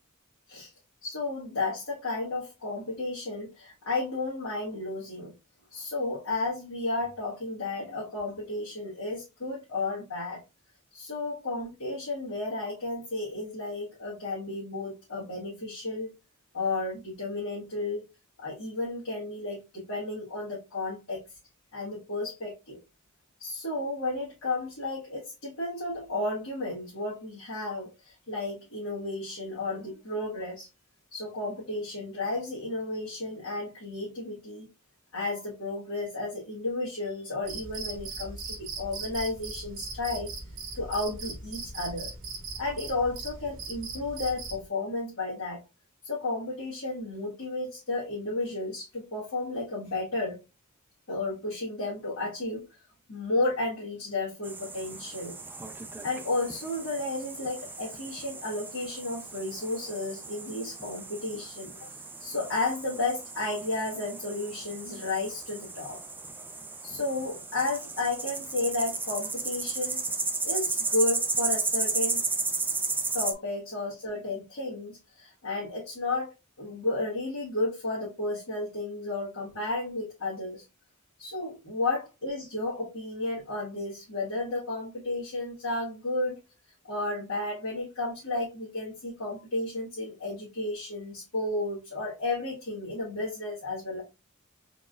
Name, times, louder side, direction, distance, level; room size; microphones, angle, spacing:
voice 1, 1.0-5.3 5.7-10.4 10.9-16.1 16.5-18.1 18.4-21.2 21.7-22.8 23.4-30.7 31.1-34.7 35.1-40.3 40.7-42.1 42.6-45.6 46.0-50.4 51.1-52.6 53.1-55.4 56.0-61.9 62.2-66.0 66.8-70.0 70.4-72.2 73.1-76.3 76.6-80.6 81.2-86.4 86.8-94.0, left 2 dB, 75° left, 1.5 m, -33 dB
Cricket, 37.4-44.6, right 3 dB, 65° right, 1.1 m, -39 dB
sound 1, 54.4-73.3, right 4 dB, 10° right, 0.3 m, -34 dB
3.9 x 3.5 x 2.4 m
head